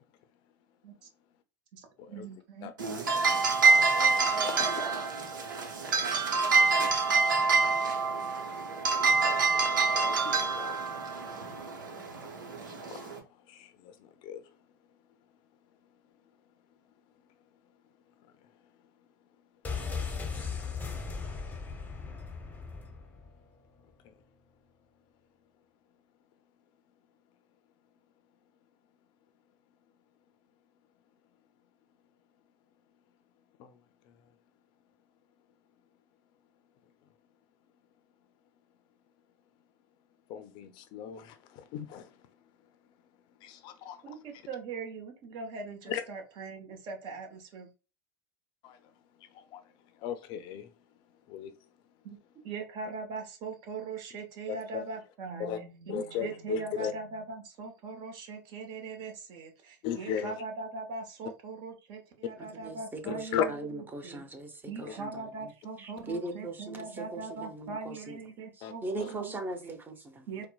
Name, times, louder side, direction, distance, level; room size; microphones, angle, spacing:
voice 1, 2.1-2.7 44.0-47.7 52.0-52.2 52.4-63.5 64.0-64.2 64.7-69.8 70.3-70.5, right 4 dB, 50° right, 1.0 m, -41 dB
sound 1, 2.8-13.2, right 4 dB, 85° right, 0.9 m, -26 dB
voice 2, 3.7-5.5 9.3-10.8 12.9-14.4 18.2-18.3 33.6-33.8 34.1-34.2 40.3-42.3 43.4-44.4 45.9-46.0 48.6-48.9 49.3-49.7 50.0-50.7 51.3-51.5 54.5-54.8 55.4-55.6 55.9-56.9 59.8-60.3 63.1-63.5 64.8-64.9 68.6-68.7 69.0-69.1, left 9 dB, 50° left, 0.5 m, -38 dB
sound 2, 19.6-23.4 23.7-23.8, left 5 dB, 15° left, 0.7 m, -37 dB
voice 3, 62.6-65.5 65.8-68.2 68.5-70.3, right 2 dB, 20° right, 0.7 m, -40 dB
4.1 x 2.1 x 2.3 m
hypercardioid pair, 95°, 10 cm